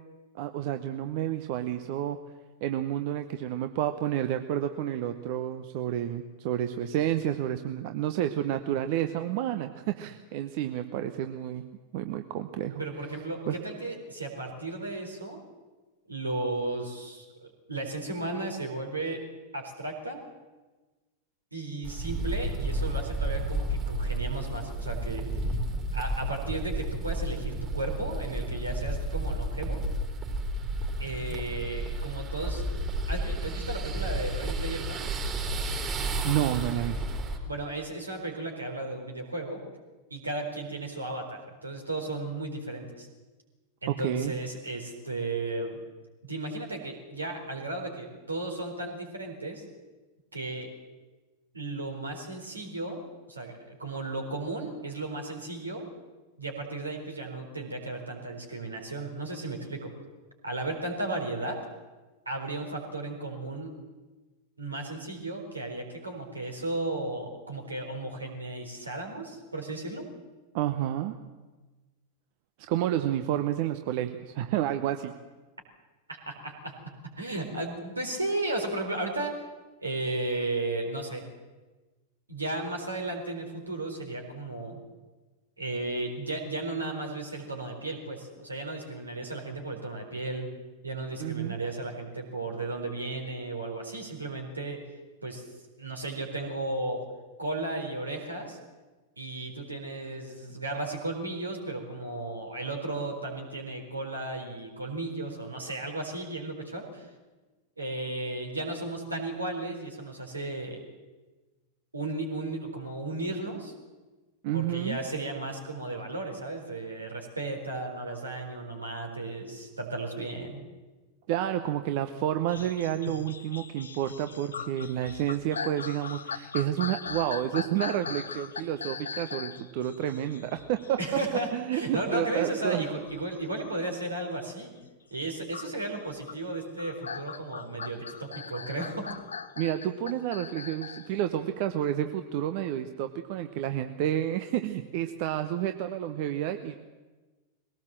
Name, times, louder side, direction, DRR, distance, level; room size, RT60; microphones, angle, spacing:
voice 1, 0.3-2.2 2.6-11.6 11.9-12.8 13.5-13.6 36.2-37.0 43.9-44.3 70.5-71.2 72.7-75.1 91.2-91.5 114.4-115.0 121.3-131.0 131.5-133.0 139.6-146.8, right 12 dB, 50° right, 8 dB, 0.9 m, -30 dB
voice 2, 12.8-15.4 16.1-19.2 19.5-20.2 21.5-25.2 25.9-29.8 31.0-35.1 37.4-39.6 40.1-43.1 43.8-45.8 46.2-49.6 50.3-50.7 51.5-53.0 53.3-55.8 56.4-59.9 60.4-61.6 62.3-63.7 64.6-70.0 76.1-76.7 77.2-79.3 79.8-81.2 82.3-84.8 85.6-90.5 90.8-94.8 95.2-95.4 95.8-97.0 97.4-98.6 99.2-107.1 107.8-110.8 111.9-113.7 114.5-120.7 131.0-134.7 135.1-139.1, right 2 dB, 80° right, 3 dB, 4.1 m, -34 dB
sound 1, 21.8-37.4, right 1 dB, 30° right, 3.9 m, -32 dB
sound 2, 122.5-134.9 135.5-141.1 141.6-141.7, left 5 dB, 75° left, 1.0 m, -40 dB
21.5 x 18.0 x 7.5 m, 1.2 s
figure-of-eight pair, 90°, 0 cm